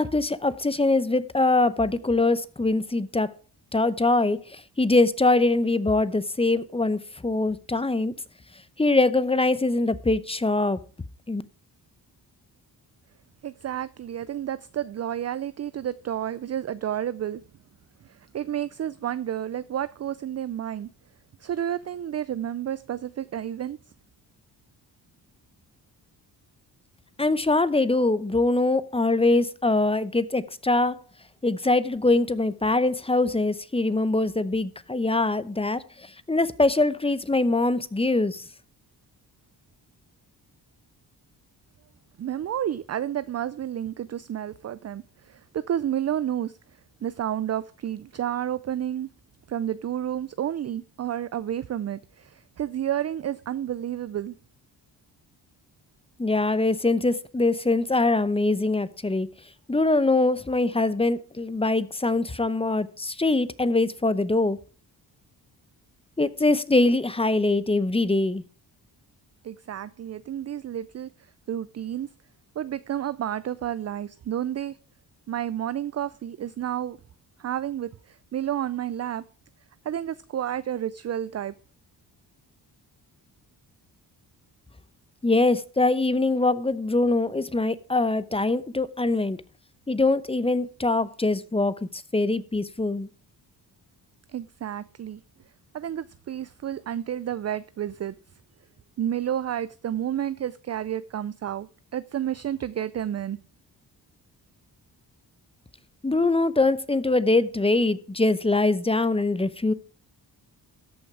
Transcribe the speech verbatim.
Obsession obsession is with a particular Quincy duck to- toy. He destroyed it and we bought the same one four times. He recognizes in the pet shop. Exactly. I think that's the loyalty to the toy which is adorable. It makes us wonder like what goes in their mind. So do you think they remember specific uh, events? I'm sure they do. Bruno always uh, gets extra excited going to my parents' houses. He remembers the big yard there and the special treats my mom's gives. Memory. I think that must be linked to smell for them. Because Milo knows the sound of treat jar opening from the two rooms only or away from it. His hearing is unbelievable. Yeah, their senses, their sense are amazing actually. Bruno knows my husband bike sounds from a street and waits for the door. It's his daily highlight every day. Exactly. I think these little routines would become a part of our lives, don't they? My morning coffee is now having with Milo on my lap. I think it's quite a ritual type. Yes, the evening walk with Bruno is my uh, time to unwind. We don't even talk, just walk. It's very peaceful. Exactly. I think it's peaceful until the vet visits. Milo hides the moment his carrier comes out. It's a mission to get him in. Bruno turns into a dead weight, just lies down and refuses.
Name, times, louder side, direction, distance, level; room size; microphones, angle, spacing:
voice 1, 0.0-3.3 3.7-8.1 8.8-10.8 11.3-11.4 27.2-31.0 31.4-35.8 36.3-38.4 56.2-59.3 59.7-64.6 66.2-68.4 85.2-89.4 89.9-91.7 92.1-93.1 106.0-109.7, left 2 dB, 15° left, 0.7 m, -23 dB
voice 2, 13.4-17.4 18.0-20.9 21.4-23.8 42.2-49.1 49.5-54.3 69.4-72.1 72.6-74.8 75.3-77.0 77.4-79.2 79.8-81.5 94.3-95.2 95.7-98.2 99.0-103.4, right 10 dB, 40° right, 0.4 m, -31 dB
13.5 x 5.9 x 4.8 m
cardioid pair, 70°, 42 cm